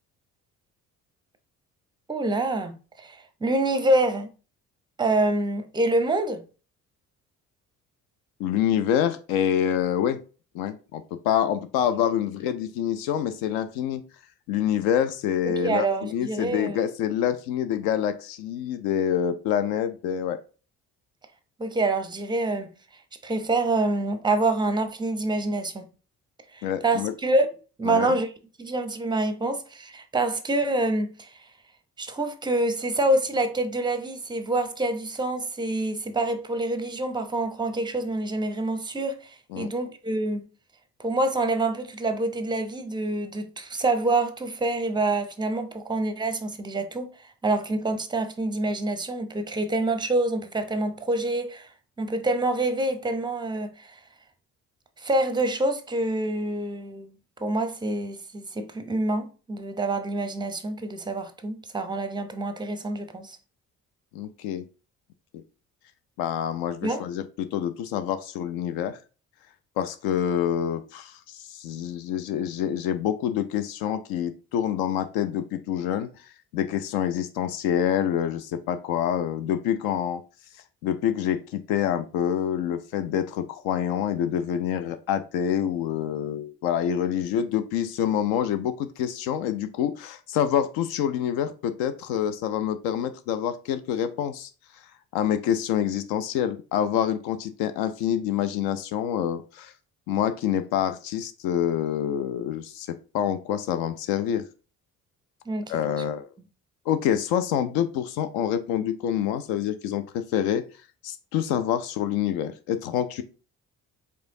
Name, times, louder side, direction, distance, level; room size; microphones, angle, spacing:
voice 1, 2.1-2.7 3.0-4.3 5.0-6.4 15.4-16.8 21.6-22.7 23.2-25.9 26.5-27.5 27.8-28.3 28.6-31.4 32.0-40.5 41.0-47.1 47.4-51.7 52.0-54.0 55.0-57.1 57.4-63.4 66.8-67.0 105.5-105.8, right 2 dB, 10° right, 0.6 m, -26 dB
voice 2, 8.4-10.2 10.5-14.0 14.5-20.4 26.6-27.1 27.9-28.2 39.5-39.7 64.1-64.6 65.3-65.4 66.2-69.0 69.8-76.1 76.5-80.2 80.8-94.5 95.1-99.7 100.1-104.4 105.7-106.3 106.9-110.6 111.0-113.2, left 9 dB, 55° left, 0.5 m, -26 dB
5.0 x 3.4 x 2.6 m
figure-of-eight pair, 45°, 44 cm